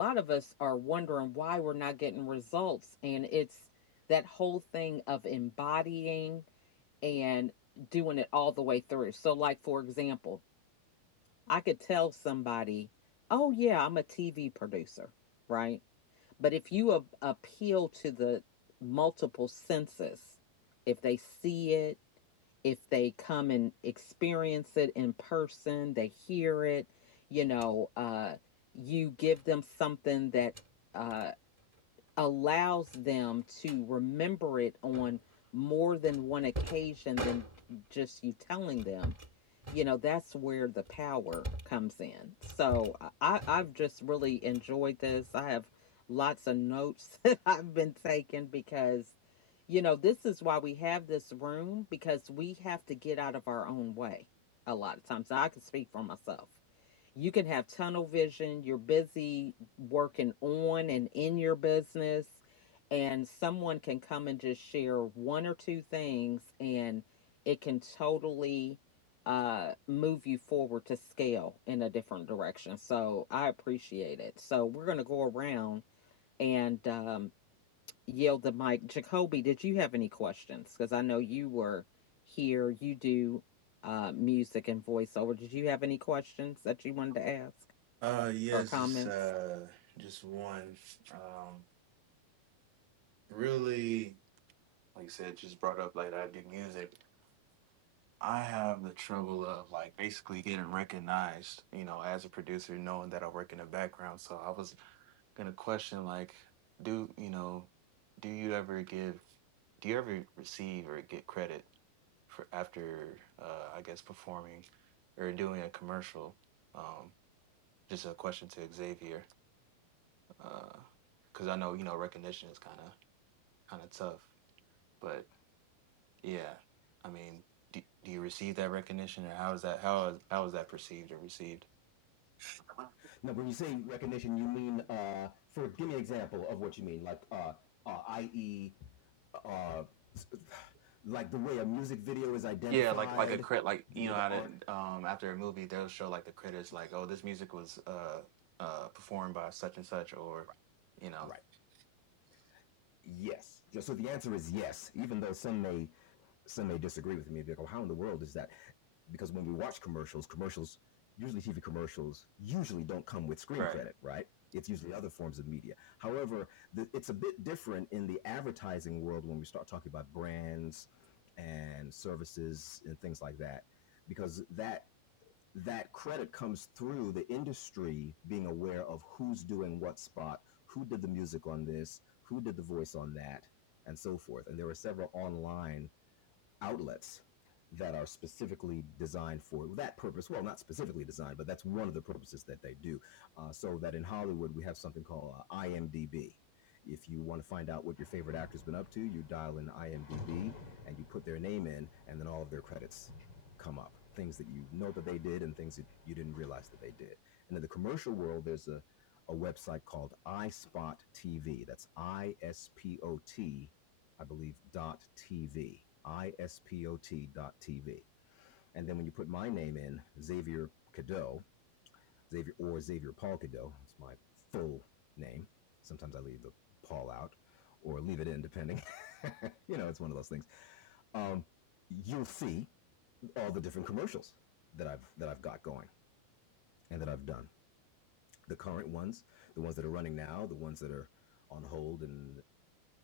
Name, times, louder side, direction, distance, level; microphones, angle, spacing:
voice 1, 0.0-3.6 4.1-6.4 7.0-10.4 11.5-12.9 13.3-15.1 15.5-15.8 16.4-18.4 18.8-20.3 20.9-21.9 22.6-28.4 28.7-30.5 30.9-31.4 32.2-35.2 35.5-39.1 39.7-45.6 46.1-49.0 49.7-54.2 54.7-56.4 57.2-59.5 59.8-62.2 62.9-67.0 67.5-68.8 69.3-75.8 76.4-77.3 78.1-81.8 82.3-83.4 83.8-87.5 88.5-89.1, left 10 dB, 70° left, 1.7 m, -33 dB
sound 1, 27.5-27.8 29.3-29.5 30.3-30.7 31.1-31.3 31.6-31.8 32.1-32.2 32.9-33.8 34.9-35.4 36.0-37.9 38.7-39.3 39.6-40.3 40.8-41.8 42.4-43.1 43.4-43.8 44.2-44.7 45.0-45.9, right 1 dB, 10° right, 2.3 m, -43 dB
voice 2, 88.0-91.6 93.3-94.2 94.9-97.0 98.2-106.5 106.8-107.7 108.2-109.2 109.8-111.6 112.3-114.7 115.2-116.3 116.7-117.1 117.9-119.3 120.4-120.9 121.3-123.0 123.7-124.3 125.0-125.3 126.2-126.6 127.0-127.4 127.7-131.6 132.4-132.9 142.7-148.3 148.6-150.5 151.0-151.3 163.6-163.8, right 16 dB, 75° right, 1.8 m, -39 dB
voice 3, 133.0-138.7 139.3-139.9 140.1-143.4 144.0-144.5 151.2-151.4 152.5-152.6 153.0-156.2 156.5-158.7 159.1-160.8 161.2-164.3 164.5-171.1 171.4-173.6 174.1-174.8 175.5-180.4 180.7-182.0 182.3-183.4 183.9-185.9 186.6-187.2 187.7-196.4 196.6-200.5 200.9-203.1 203.6-203.9 204.1-208.8 209.3-213.7 214.2-218.0 218.3-221.4 222.3-224.2 224.5-224.8 225.2-225.5 225.8-226.5 226.8-231.4 231.9-232.7 233.2-234.4 234.7-235.9 236.9-237.5 238.5-241.1 241.5-242.4, left 14 dB, 85° left, 3.1 m, -41 dB
sound 2, 198.0-207.0, left 3 dB, 35° left, 4.4 m, -54 dB
omnidirectional pair, 4.4 m